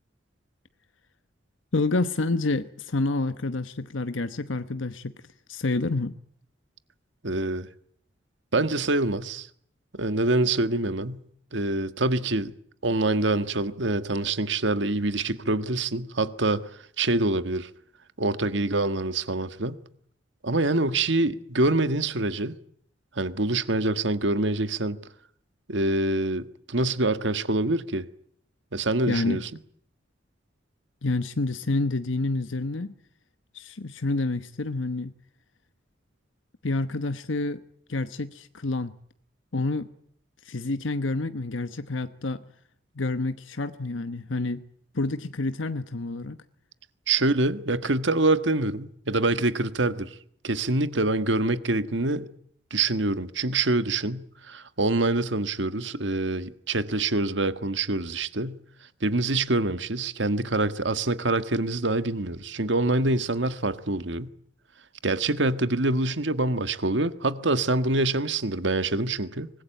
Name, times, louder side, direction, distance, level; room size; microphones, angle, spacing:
voice 1, 1.7-5.1 5.5-6.1 29.1-29.4 31.0-32.9 33.5-35.1 36.6-37.6 37.9-38.9 39.5-39.9 40.4-42.4 42.9-44.6 44.9-46.4, left 2 dB, 90° left, 1.1 m, -28 dB
voice 2, 7.2-7.7 8.5-9.5 10.0-11.2 11.5-12.5 12.8-16.7 17.0-17.7 18.2-19.8 20.4-22.6 23.1-25.0 25.7-28.1 28.7-29.5 47.1-50.1 50.4-52.3 52.7-58.6 59.0-64.3 65.0-69.5, right 2 dB, 70° right, 1.6 m, -25 dB
25.0 x 20.5 x 9.1 m
head